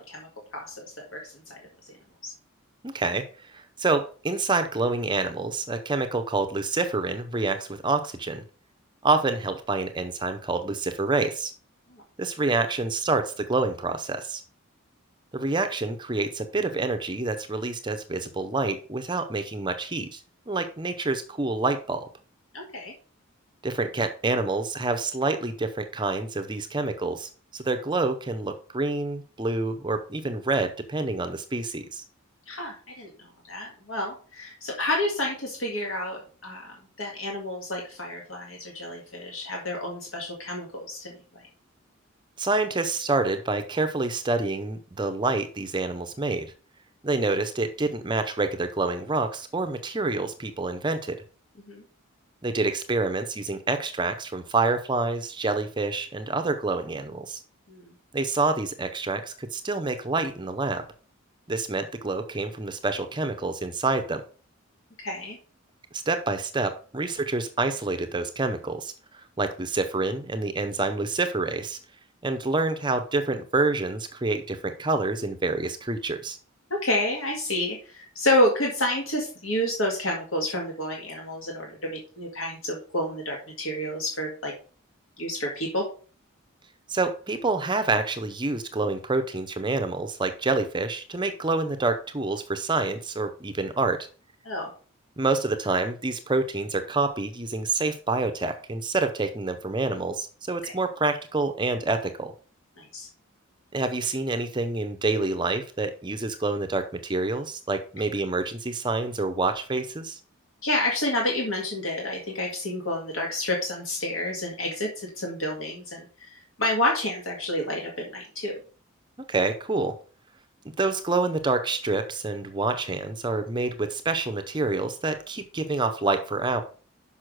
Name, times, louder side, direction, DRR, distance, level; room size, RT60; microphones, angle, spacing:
voice 1, 0.1-0.8 1.1-1.6 2.2-2.3 11.9-12.0 22.5-22.9 32.5-41.4 51.7-51.8 57.7-57.9 65.0-65.4 76.7-84.5 85.2-85.8 94.4-94.7 100.6-100.7 102.8-103.1 110.6-118.6, left 1 dB, 65° left, 0 dB, 1.9 m, -29 dB
voice 2, 2.8-8.4 9.0-11.5 12.2-14.4 15.3-22.1 23.6-32.0 42.4-46.5 47.0-51.2 52.4-57.4 58.1-60.8 61.5-64.2 65.9-71.8 72.2-76.4 86.9-94.1 95.2-102.3 103.7-110.2 119.3-119.9 120.6-126.6, right 3 dB, 20° right, 6 dB, 0.6 m, -27 dB
6.2 x 5.6 x 6.3 m, 0.39 s
head